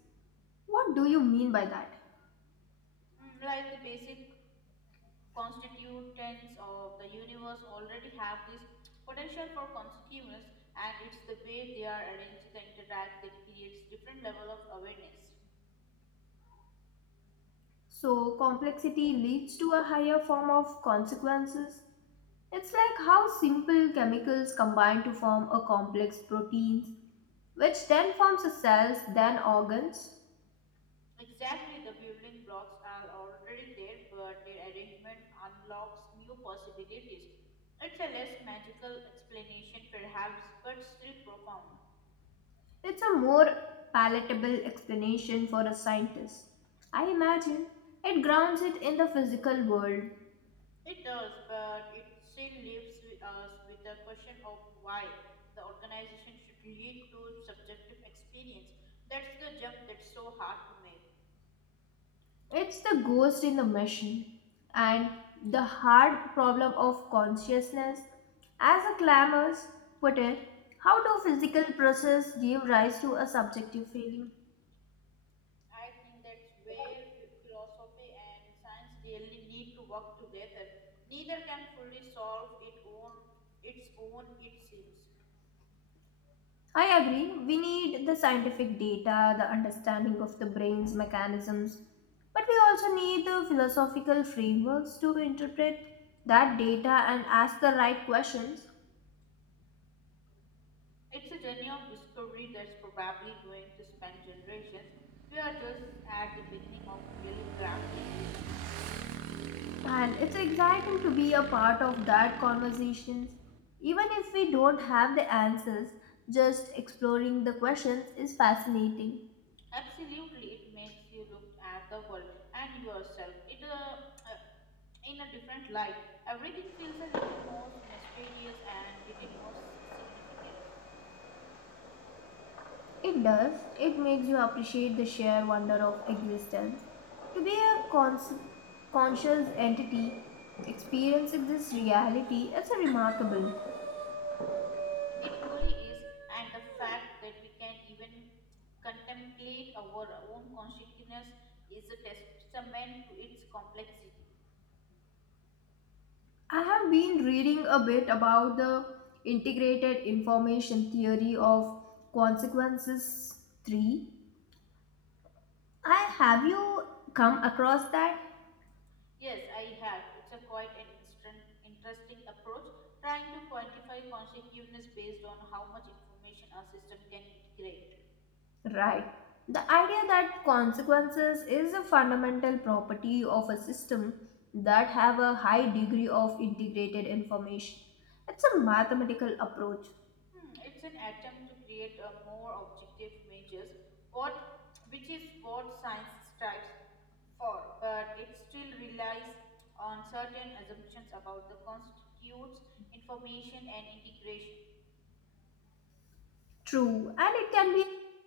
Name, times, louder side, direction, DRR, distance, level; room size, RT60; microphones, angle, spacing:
voice 1, 0.7-1.9 17.9-21.8 22.5-26.9 27.6-30.1 42.8-43.7 43.9-46.4 46.9-47.7 48.0-50.1 62.5-64.2 64.7-65.1 65.4-68.0 68.6-69.7 70.0-70.4 70.8-74.3 76.8-76.9 86.7-91.8 92.3-95.8 96.3-98.6 109.8-113.3 113.8-115.9 116.3-119.2 133.0-136.8 137.3-138.4 138.9-140.1 140.6-143.5 156.5-158.9 159.2-161.7 162.1-163.3 163.6-164.0 165.8-166.9 167.1-168.3 178.6-179.1 179.5-184.2 184.5-187.8 188.3-189.8 206.7-207.8, left 11 dB, 40° left, 13 dB, 0.5 m, -28 dB
voice 2, 3.2-4.2 5.4-8.6 9.1-10.4 10.8-13.1 13.5-13.7 14.1-14.9 31.4-35.9 36.1-36.6 36.9-37.2 37.8-39.0 39.3-40.3 40.6-41.6 50.9-52.0 52.3-53.5 53.8-54.6 54.8-55.1 55.6-56.4 56.6-57.7 58.3-58.6 59.1-60.5 60.8-61.0 75.7-76.3 76.6-78.4 78.6-80.0 80.3-80.7 81.1-83.2 83.6-83.7 84.0-84.3 84.7-84.8 101.1-102.7 103.0-103.7 104.0-104.8 105.3-105.8 106.0-106.3 106.6-108.5 119.7-122.2 122.5-124.0 124.2-124.4 125.0-125.9 126.3-129.5 130.1-130.5 145.2-145.9 146.3-146.5 146.8-147.3 147.6-148.2 148.8-151.2 151.7-152.1 152.5-153.3 153.5-153.8 169.2-170.2 170.5-172.2 172.4-172.6 173.0-175.8 176.2-176.6 176.9-177.2 177.6-177.8 190.3-191.4 191.7-192.6 193.0-193.7 194.1-194.3 194.9-196.0 196.4-196.6 197.4-198.2 198.5-199.2 199.8-201.4 201.7-201.8 202.2-202.5 203.1-204.5, right 1 dB, 10° left, 1 dB, 3.5 m, -45 dB
Motorcycle / Engine, 103.9-113.6, right 9 dB, 70° right, 0.9 m, -43 dB
Fireworks, 126.6-145.6, left 2 dB, 75° left, 4.6 m, -46 dB
sound 1, 141.7-142.0 142.2-142.6 142.9-146.9, right 6 dB, 45° right, 2.0 m, -39 dB
18.5 x 15.0 x 2.2 m, 1.1 s
hypercardioid pair, 65°, 38 cm